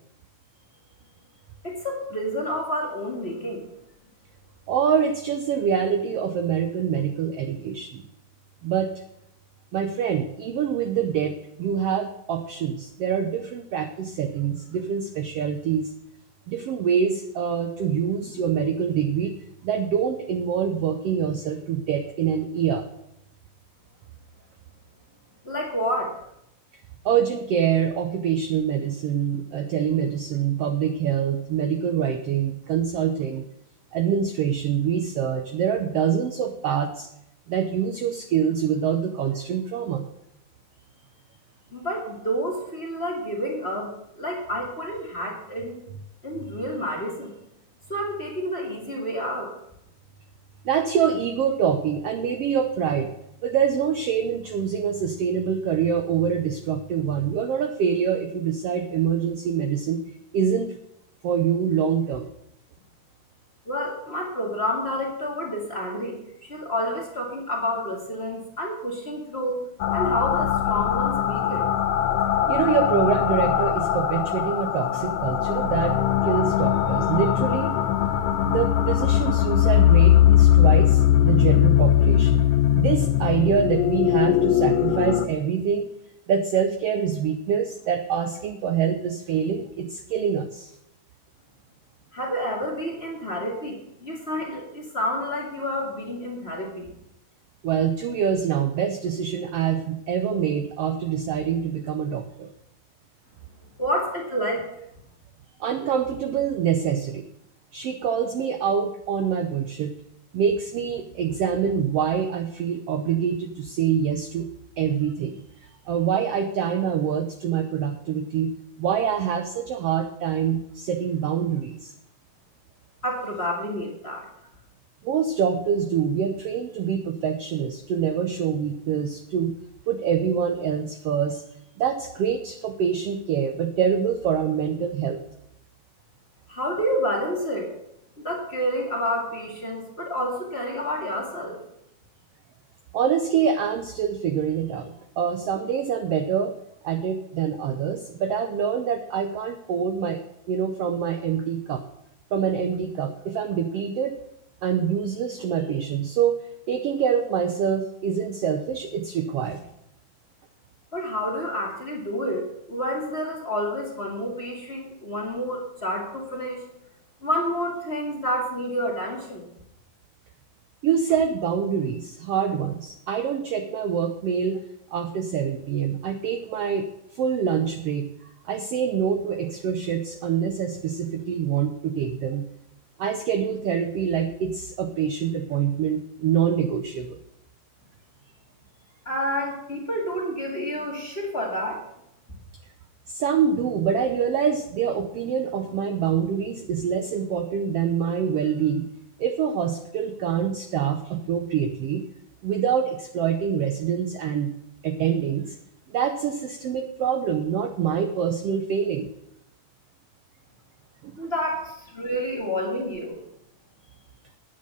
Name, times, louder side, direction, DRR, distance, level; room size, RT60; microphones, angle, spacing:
voice 1, 1.6-3.7 25.4-26.2 41.7-45.8 46.2-47.3 47.9-49.5 63.7-69.6 69.9-71.7 92.1-96.9 103.8-104.7 123.0-124.3 136.5-137.7 138.2-141.6 160.9-162.4 162.7-166.6 167.2-169.5 189.1-191.8 211.2-213.2, equal, 25° left, -2 dB, 1.7 m, -29 dB
voice 2, 4.7-8.0 8.6-8.9 9.7-15.9 16.5-19.3 19.6-22.9 27.0-33.5 33.9-37.1 37.5-40.1 50.6-53.1 53.4-60.0 60.3-60.8 61.2-62.3 72.5-77.8 78.5-82.4 82.7-85.9 86.3-90.7 97.6-102.5 105.6-107.3 107.7-109.9 110.3-114.5 114.8-115.4 115.9-121.9 125.0-129.5 129.9-131.4 131.8-135.2 142.9-146.5 146.8-150.2 150.5-151.8 152.3-154.2 154.6-156.4 156.7-159.6 170.8-174.6 174.9-176.9 177.1-178.1 178.4-182.5 183.0-187.2 193.1-198.9 199.2-202.0 202.4-204.6 204.8-205.6 205.9-209.1 211.0-211.3, right 8 dB, 80° right, 7 dB, 1.3 m, -25 dB
Eerie Prelude, 69.8-85.3, left 11 dB, 75° left, 1.7 m, -20 dB
9.5 x 9.0 x 6.7 m, 0.80 s
omnidirectional pair, 3.8 m